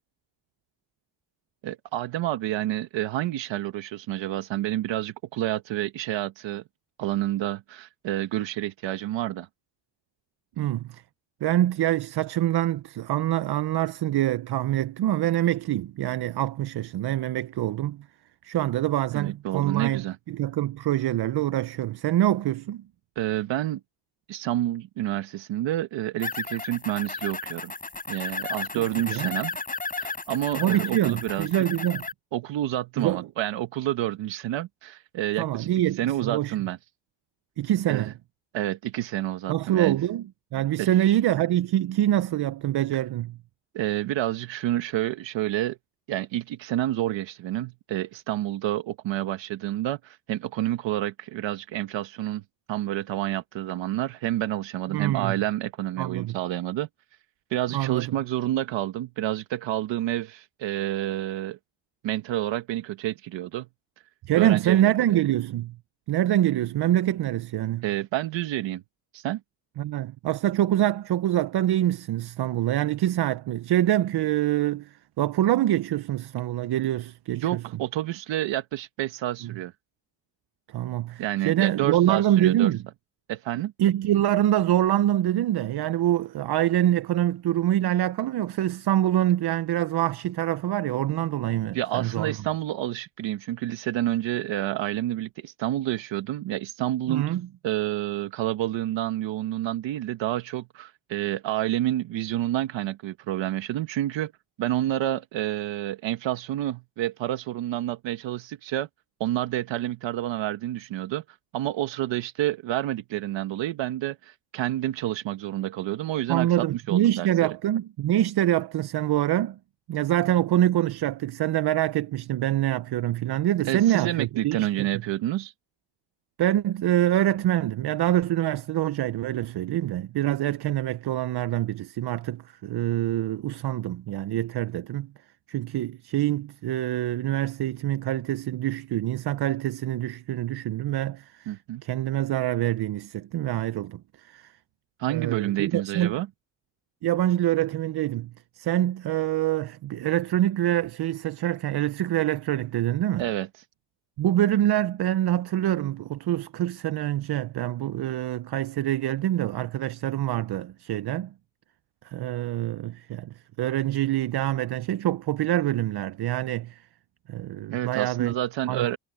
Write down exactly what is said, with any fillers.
E, Adem abi yani e, hangi işlerle uğraşıyorsun acaba sen? Benim birazcık okul hayatı ve iş hayatı alanında e, görüşlere ihtiyacım var da. Hmm. Ben ya saçımdan anla- anlarsın diye tahmin ettim ama ben emekliyim. Yani altmış yaşındayım, emekli oldum. Şu anda da bazen Emekli oldun ne online güzel. bir takım projelerle uğraşıyorum. Sen ne okuyorsun? E, ben İstanbul Üniversitesi'nde e, elektrik elektronik mühendisliği okuyorum. E, az Çok dördüncü güzel. senem ama Ama e, bitiyor. okulu Güzel birazcık güzel. okulu uzattım ama Uza- yani okulda dördüncü senem e, tamam, yaklaşık iyi iki sene etmişsin. Boş. uzattım ben. İki E, sene. evet iki sene uzattım. Nasıl Yani oldu? Yani bir e, sene iyi de hadi iki, ikiyi nasıl yaptın, becerdin? Ee, birazcık şunu şöyle, şöyle yani ilk iki senem zor geçti benim. Ee, İstanbul'da okumaya başladığımda hem ekonomik olarak birazcık enflasyonun tam böyle tavan yaptığı zamanlar hem ben alışamadım hem Hmm, ailem ekonomiye uyum anladım. sağlayamadı. Birazcık çalışmak Anladım. zorunda kaldım. Birazcık da kaldığım ev e, mental olarak beni kötü etkiliyordu. Kerem, Öğrenci sen evinde nereden kalıyordum. geliyorsun? Nereden geliyorsun? Memleket neresi yani? Ee, ben Düzceliyim. Sen? Ha, aslında çok uzak, çok uzaktan değilmişsin İstanbul'a. Yani iki saat mi? Şeyden ki vapurla mı geçiyorsun İstanbul'a? Geliyorsun, Yok, geçiyorsun. otobüsle yaklaşık beş saat Hı, sürüyor. tamam. Yani ya Şeyde dört saat zorlandım sürüyor, dedin dört mi? saat. Efendim? İlk yıllarında zorlandım dedin de yani bu ailenin ekonomik durumuyla alakalı mı yoksa İstanbul'un yani biraz vahşi tarafı var ya ondan dolayı mı Ya sen aslında zorlandın? İstanbul'a alışık biriyim. Çünkü liseden önce e, ailemle birlikte İstanbul'da yaşıyordum. Ya İstanbul'un Hı, e, kalabalığından, yoğunluğundan değil de daha çok e, ailemin vizyonundan kaynaklı bir problem yaşadım. Çünkü ben onlara e, enflasyonu ve para sorununu anlatmaya çalıştıkça onlar da yeterli miktarda bana verdiğini düşünüyordu. Ama o sırada işte vermediklerinden dolayı ben de kendim çalışmak zorunda kalıyordum. O yüzden anladım. aksatmış Ne oldum işler dersleri. yaptın? Ne işler yaptın sen bu ara? Ya zaten o konuyu konuşacaktık. Sen de merak etmiştin ben ne yapıyorum filan diye de E, sen ne Siz yapıyordun? Ne emeklilikten iş önce ne yapıyordun? yapıyordunuz? Ben e, öğretmendim. Ya daha doğrusu üniversitede hocaydım öyle söyleyeyim de. Biraz erken emekli olanlardan birisiyim. Artık e, usandım. Yani yeter dedim. Çünkü şeyin e, üniversite eğitimin kalitesinin düştüğünü, insan kalitesinin düştüğünü düşündüm ve Hı hı. kendime zarar verdiğini hissettim ve ayrıldım. E, Hangi bir de bölümdeydiniz sen acaba? yabancı dil öğretimindeydim. Sen e, bir elektronik ve şeyi seçerken elektrik ve elektronik dedin değil mi? Evet. Bu bölümler ben hatırlıyorum otuz kırk sene önce ben bu e, Kayseri'ye geldiğimde arkadaşlarım vardı şeyden. E, yani öğrenciliği devam eden şey çok popüler bölümlerdi. Yani e, Evet bayağı aslında böyle zaten öğ-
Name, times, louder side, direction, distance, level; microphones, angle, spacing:
voice 1, 1.6-6.6 7.0-9.5 19.1-20.2 23.2-23.8 24.3-27.7 28.1-29.5 30.0-31.5 32.3-35.7 36.0-36.8 37.9-38.1 38.5-40.0 40.8-41.2 43.7-45.8 46.1-52.4 52.7-56.9 57.5-61.6 62.0-63.7 64.4-65.2 67.8-68.8 69.1-69.4 77.3-79.7 81.2-82.7 83.3-83.7 91.7-97.4 97.6-104.3 104.6-108.9 109.2-117.3 123.6-125.5 141.5-141.8 145.0-146.3 153.2-153.5 167.7-169.0, right 14 dB, 90° right, 1.3 m, -29 dB
voice 2, 10.6-11.0 11.4-18.0 18.4-22.8 28.8-29.3 30.6-32.0 33.0-33.2 35.4-36.6 37.6-38.1 39.5-43.4 54.9-55.3 56.0-56.4 57.7-58.2 64.3-65.7 66.1-67.8 69.8-77.6 79.4-79.5 80.7-82.8 83.8-92.3 97.1-97.5 116.3-119.6 119.9-124.9 126.4-135.1 135.5-141.5 141.8-144.5 145.1-146.1 147.0-153.3 154.2-161.3 162.0-166.8 167.3-168.3 168.7-168.9, right 13 dB, 60° right, 0.7 m, -25 dB
sound 1, 26.2-32.1, left 3 dB, 20° left, 4.6 m, -34 dB
cardioid pair, 85°, 44 cm